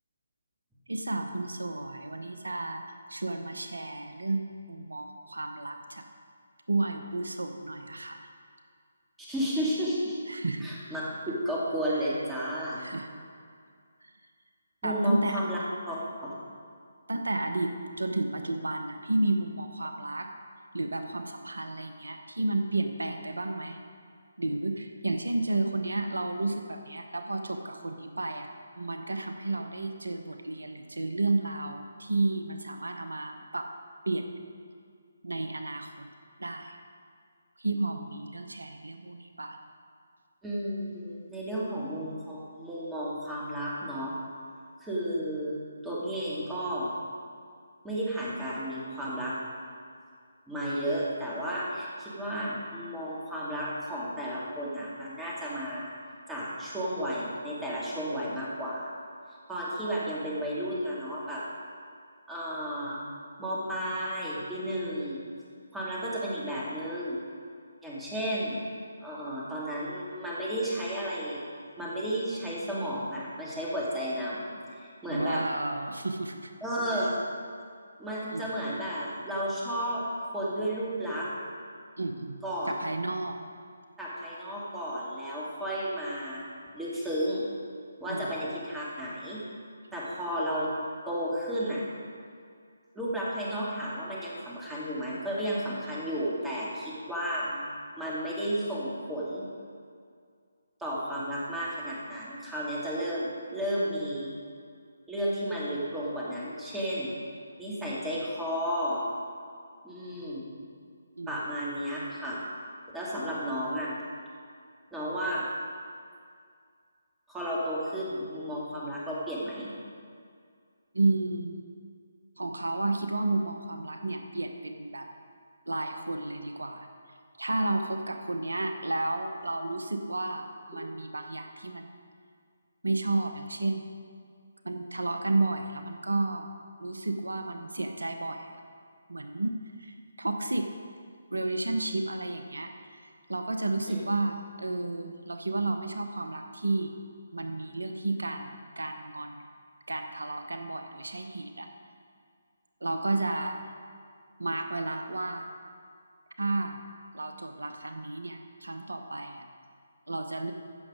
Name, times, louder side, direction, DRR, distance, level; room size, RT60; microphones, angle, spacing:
voice 1, 0.9-2.8 3.1-6.0 6.7-8.3 10.3-10.7 12.8-13.2 14.8-15.4 17.1-20.3 20.7-23.8 24.4-33.7 34.1-34.2 35.2-36.1 36.4-36.8 37.6-39.6 75.1-76.5 78.3-78.5 82.0-83.4 88.1-88.2 111.2-111.3 120.9-121.7 122.4-125.1 125.7-126.9 127.4-131.9 132.8-133.8 134.6-136.5 136.8-138.6 139.1-140.7 141.3-142.7 143.0-146.9 147.3-149.4 149.9-151.7 152.8-153.6 154.4-155.5 156.4-156.8 157.1-159.4 160.1-160.5, right 2 dB, 80° right, 6 dB, 0.9 m, -32 dB
voice 2, 9.2-10.2 10.6-12.8 14.8-15.6 15.9-16.0 16.2-16.3 40.4-44.1 44.8-46.9 47.8-49.3 50.5-55.9 56.3-58.9 59.5-61.4 62.3-63.0 63.4-65.2 65.7-67.2 67.8-68.6 69.0-71.5 71.8-74.5 74.7-75.4 76.6-77.1 78.0-80.1 80.3-81.3 82.4-82.7 84.0-86.4 86.7-87.4 88.0-89.4 89.9-90.7 91.0-91.8 92.9-97.7 98.0-99.5 100.8-104.3 105.1-107.1 107.6-109.0 109.8-110.5 111.3-112.4 112.9-113.9 114.9-115.5 117.3-119.7 130.7-130.8 143.9-144.0, equal, 5° right, -7 dB, 2.3 m, -32 dB
15.0 x 6.4 x 5.0 m, 2.2 s
figure-of-eight pair, 145°, 0 cm